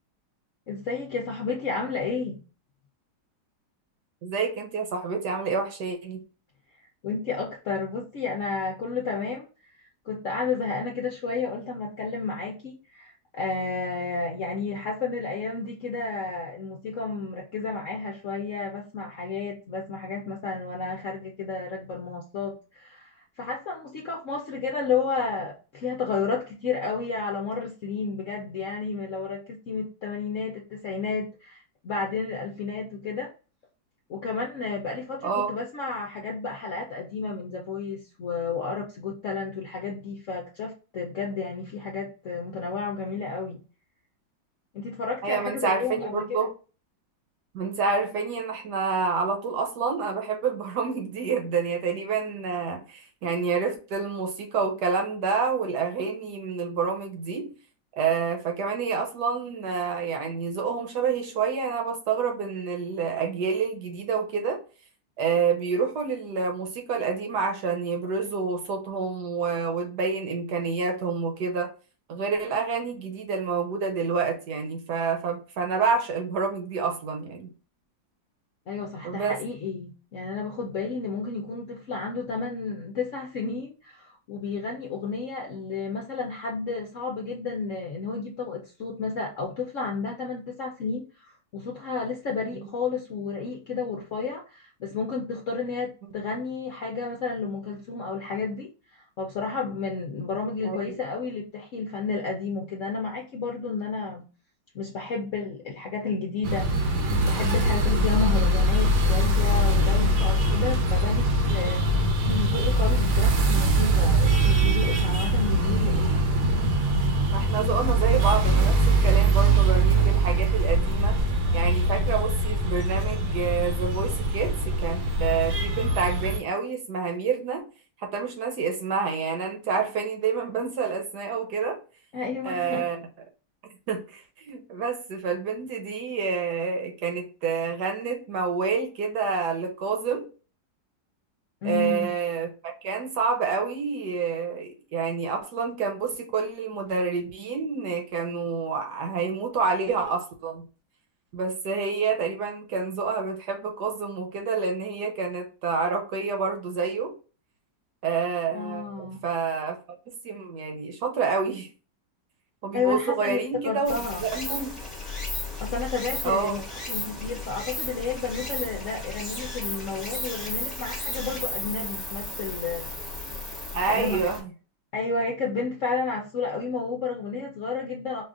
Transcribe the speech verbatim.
ازيك يا صاحبتي عاملة ايه؟ ازيك انت يا صاحبتي عامله ايه؟ وحشاني. وانتي اكتر. بصي انا كله تمام. كنت قاعدة زهقانة كده شوية، قلت اما اتكلم معاكي. آه يعني حاسة ان الايام دي كده الموسيقى مركزة معاها شوية، بسمع حاجات بسمع حاجات مثلا وانا خارجة كده راكبة المواصلات. فحاسة الموسيقى في مصر كده اللي هو فيها تغيرات كتير قوي على مر السنين بجد، يعني من- لو ركزتي من الثمانينات التسعينات بعدين الالفينات وكده. وكمان بقالي فترة كنت اه، بسمع حاجات بقى، حلقات قديمة من ذا فويس وأربس جوت تالنت والحاجات دي، فاكتشفت بجد يعني في حاجات متنوعة وجميلة قوي. انتي اتفرجتي على ايوه، ما حاجة انت زيهم عارفاني قبل كده؟ برضه. ما انت عارفاني ان احنا على طول، اصلا انا بحب البرامج دي جدا، يا تقريبا آه، يعني عرفت الموسيقى والكلام ده والاغاني من البرامج دي. آه، فكمان هي اصلا آه، يعني ذوقهم شبهي شويه. انا بستغرب ان الاجيال الجديده وكده آه، بيروحوا للموسيقى القديمة عشان يبرزوا صوتهم و- وتبين إمكانياتهم وكده، غير الأغاني الجديدة الموجودة دلوقتي يعني. ف... ف... فأنا بعشق البرامج دي أصلا يعني. ايوه صح، ده بس حقيقي. يعني انا باخد بالي ان ممكن يكون طفل عنده تمانية تسعة سنين وبيغني اغنيه لمثلا حد صعب جدا ان هو يجيب طبقه الصوت مثلا، او طفله عندها تمانية تسعة سنين وصوتها لسه بريء خالص ورقيق كده ورفيع، بس ممكن تختار ان هي تغني حاجه مثلا لام كلثوم او الحاجات دي. وبصراحه من البرامج الكويسه قوي اللي بتحيي الفن القديم وكده. انا معاكي برضو ان انا مش بحب ال- الحاجات الجديده، مش بحب الحاجات اللي فيها مهرجانات شوية ودوشة وكده، فده مش مش ذوقي خالص بصراحة في الموسيقى. انتي ذوقك عامة بيميل لإيه؟ احنا ذوقنا زي بعض، انا نفس الكلام برضه، بميل للحاجات القديمة. يعني فاكرة بصي في برنامج ذا فويس كيدز كانت آه، في بنت عجباني قوي اسمها ميرنا، حتى مش ناسي اسمها. يعني انت عارفاني دايما بنسى الاسماء وكده. أيوه. آه، بس فالبنت دي آه، كانت آه، غنت موال كده لكاظم. أمم. آه، فكان صعب قوي. آه، يعني اصلا كان بصي كل المدربين كانوا هيموتوا عليها اصلا. بس هي تقريبا كان ذوقها بتحب كاظم وكده، لان هي كانت عراقية برضو زيه. آه، اه. ف فبصي يعني شاطرة قوي. أيوه، وبيبقوا أنا حاسة إني صغيرين كده افتكرتها. وبيغنوا. أصل أنا تابعت اه، ممثل كتير، فأعتقد إن هي البنوتة اللي لا غنيت الموال وغنت معاه حاجة برضو أجنبي تمثل كأنه ايوه. معاها. أيوه، هي كانت بنت فعلا عسولة قوي، موهوبة رغم إن هي صغيرة جدا،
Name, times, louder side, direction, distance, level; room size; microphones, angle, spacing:
voice 1, 0.7-2.4 7.0-9.5 10.1-33.3 34.1-43.6 44.7-46.2 78.7-104.2 104.7-116.2 132.1-132.8 141.6-142.1 158.5-159.2 162.7-164.2 165.6-166.6 166.9-172.9 173.8-174.3 174.9-178.2, left 4 dB, 65° left, 0.8 m, -31 dB
voice 2, 4.2-6.2 35.2-35.5 45.2-46.5 47.5-57.6 58.0-64.6 65.2-71.7 72.1-77.5 79.0-79.4 92.5-92.7 100.6-100.9 107.9-108.0 117.3-121.2 121.5-127.6 128.0-131.8 132.4-133.0 133.9-140.3 141.6-150.7 151.3-157.1 158.0-159.8 160.2-161.7 162.6-164.8 166.2-166.6 173.7-174.5, right 5 dB, 65° right, 1.3 m, -28 dB
sound 1, 106.4-126.4, right 2 dB, 85° right, 1.6 m, -22 dB
Stream, 163.8-174.4, left 2 dB, ahead, 0.7 m, -34 dB
5.0 x 2.4 x 2.4 m
omnidirectional pair, 2.0 m